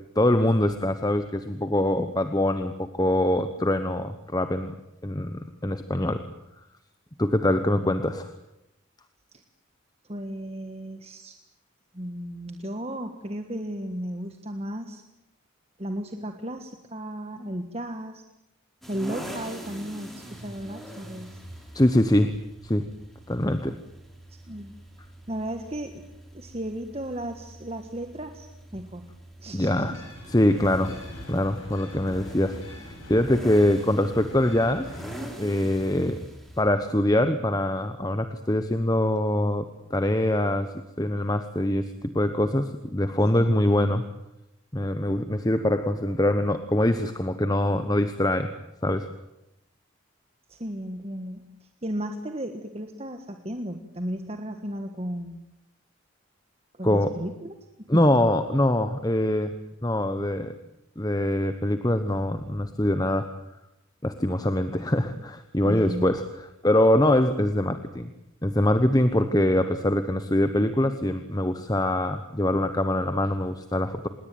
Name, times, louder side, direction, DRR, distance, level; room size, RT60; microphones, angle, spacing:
voice 1, 0.1-4.7 5.0-6.3 7.2-8.3 21.7-22.3 22.6-22.8 23.3-23.8 29.5-30.0 30.3-31.0 31.3-32.6 33.1-34.9 35.4-36.2 36.6-39.6 39.9-44.0 44.7-48.5 48.8-49.1 56.8-57.1 57.9-59.5 59.8-60.5 61.0-63.3 64.0-66.2 66.6-68.1 68.4-74.1, left 1 dB, 20° left, 9 dB, 1.1 m, -23 dB
voice 2, 10.1-11.3 11.9-15.0 15.8-18.2 18.8-21.4 24.3-24.7 25.3-26.0 26.3-28.5 28.7-29.1 29.4-30.0 43.3-43.6 50.5-55.4 56.7-57.5 57.9-58.1 65.7-66.1, right 1 dB, 30° right, 6 dB, 1.6 m, -35 dB
sound 1, 18.8-36.6, right 1 dB, ahead, 4.9 m, -43 dB
sound 2, 29.8-35.2, left 1 dB, 75° left, 7.7 m, -44 dB
26.5 x 21.0 x 9.3 m, 0.89 s
head